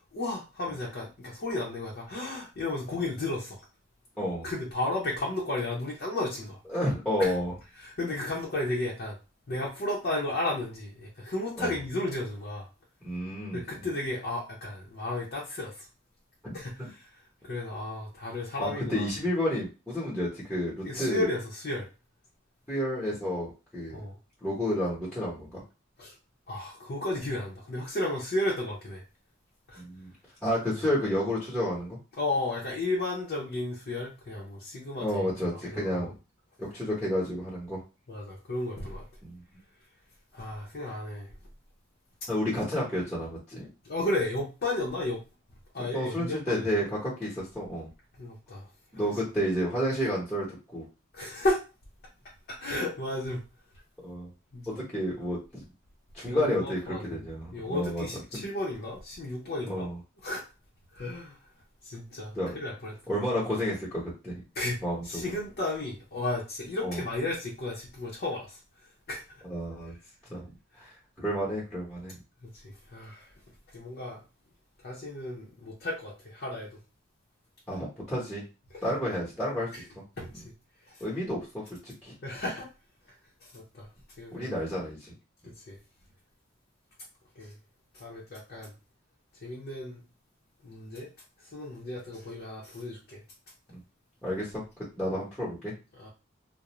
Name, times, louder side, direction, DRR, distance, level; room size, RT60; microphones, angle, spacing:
voice 1, 0.1-3.6 4.4-6.6 7.2-7.3 7.8-9.2 9.5-12.7 13.5-15.9 16.5-19.1 20.8-21.9 23.9-24.2 26.0-26.1 26.5-29.0 29.7-29.8 32.2-36.1 38.1-39.0 40.3-41.3 43.8-45.2 45.7-46.7 48.2-48.7 49.0-49.1 51.1-51.6 52.5-53.4 54.5-54.8 56.2-57.2 57.5-59.9 60.2-60.4 60.9-61.4 61.8-62.9 64.5-68.6 69.1-69.4 72.4-73.3 73.7-74.2 74.8-76.8 78.7-78.9 79.7-79.8 80.2-80.4 80.9-81.0 82.2-82.7 83.4-83.9 84.2-84.5 85.4-85.8 87.4-87.5 87.9-88.7 89.4-90.0 90.6-91.1 91.5-93.2 95.9-96.1, left 2 dB, 55° left, -3 dB, 0.6 m, -33 dB
voice 2, 4.2-4.5 6.7-7.5 11.6-11.7 13.0-13.9 16.4-16.6 18.6-21.2 22.7-24.0 24.4-25.6 29.8-30.1 30.4-32.0 35.0-36.1 36.6-37.8 39.2-39.4 42.3-43.7 45.9-47.9 48.9-50.8 54.0-54.3 54.7-55.6 56.1-58.0 58.3-58.4 59.7-60.0 62.3-62.5 63.1-64.4 64.8-65.3 66.8-67.0 69.5-69.9 70.3-70.5 70.8-72.2 77.7-78.4 78.8-79.7 80.3-80.4 81.0-82.1 84.3-85.1 94.2-95.7, equal, 5° left, -7 dB, 0.9 m, -31 dB
2.4 x 2.0 x 2.9 m, 0.30 s
head